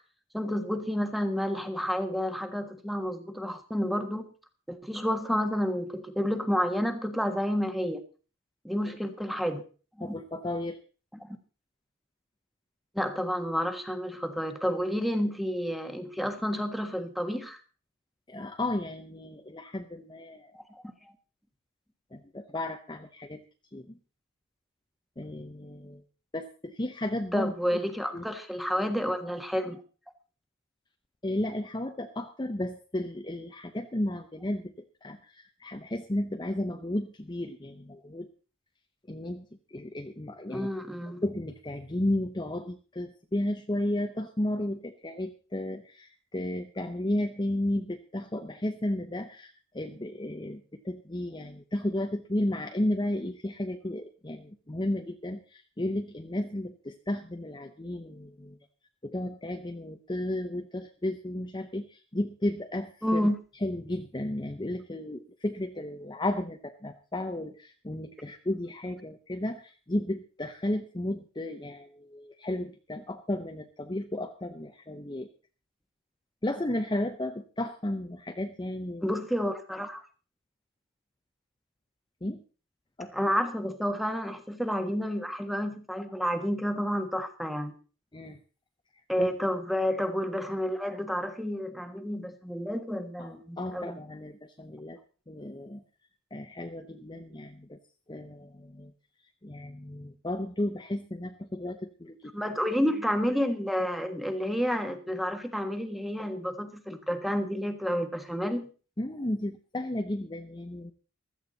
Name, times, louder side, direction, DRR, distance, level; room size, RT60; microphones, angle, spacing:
voice 1, 0.3-4.3 4.7-8.0 8.6-9.6 10.0-10.2 11.2-11.4 12.9-17.6 20.5-21.1 27.3-29.8 40.5-41.2 63.0-63.4 79.0-80.0 83.1-87.7 89.1-94.0 102.3-108.7, equal, ahead, 7 dB, 1.4 m, -30 dB
voice 2, 10.0-10.8 18.3-20.5 22.1-23.4 23.7-24.0 25.2-26.0 26.3-27.8 28.1-28.3 31.2-38.3 39.1-40.7 41.2-58.6 59.0-63.3 63.6-75.3 76.4-79.1 82.2-82.4 83.0-83.1 88.1-88.4 89.2-89.3 93.2-95.0 95.3-95.8 96.3-97.8 98.1-98.9 99.4-102.3 109.0-110.9, left 1 dB, 20° left, 4 dB, 0.9 m, -33 dB
15.5 x 13.5 x 4.1 m, 0.36 s
head